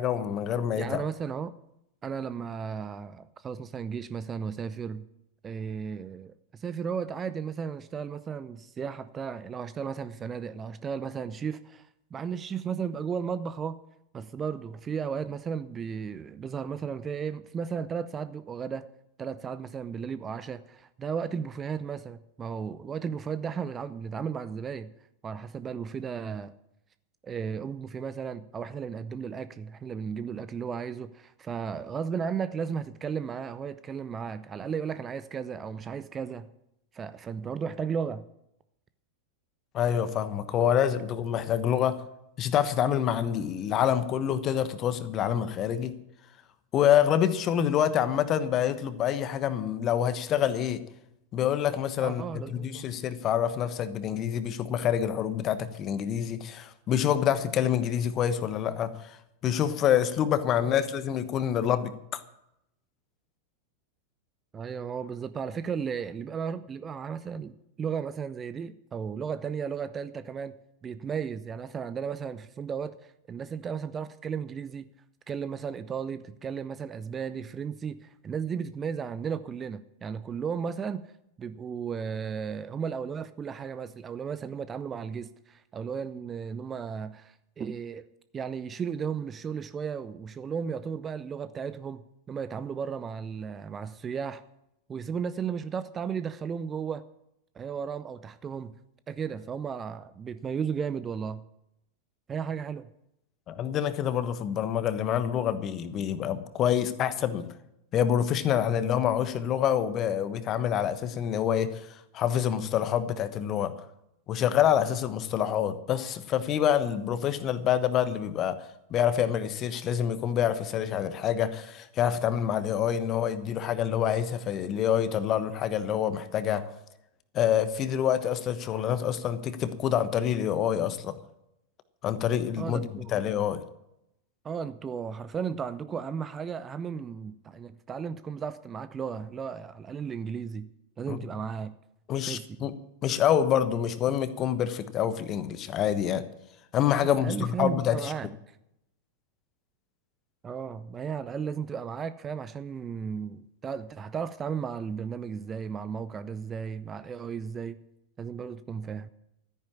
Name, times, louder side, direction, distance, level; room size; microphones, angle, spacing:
voice 1, 0.0-1.0 39.7-42.0 42.4-46.0 46.7-50.8 51.3-59.2 59.4-62.2 103.5-107.5 107.9-113.7 114.3-126.7 127.3-131.2 132.0-133.6 141.1-141.2 142.1-142.7 143.0-146.2 146.7-148.1, left 9 dB, 30° left, 1.2 m, -27 dB
voice 2, 0.8-1.5 2.0-5.1 5.4-13.8 14.1-18.9 19.2-24.9 25.2-26.5 27.2-36.5 36.9-38.3 52.0-52.9 60.5-60.8 64.5-74.9 75.3-81.1 81.4-88.1 88.3-94.4 94.9-97.1 97.5-98.8 99.1-101.4 102.3-102.9 132.6-133.1 134.4-140.7 141.0-141.8 142.3-142.7 147.0-148.3 150.4-157.8 158.2-159.1, right 6 dB, 20° right, 0.6 m, -35 dB
13.5 x 10.0 x 7.2 m
figure-of-eight pair, 90°, 0 cm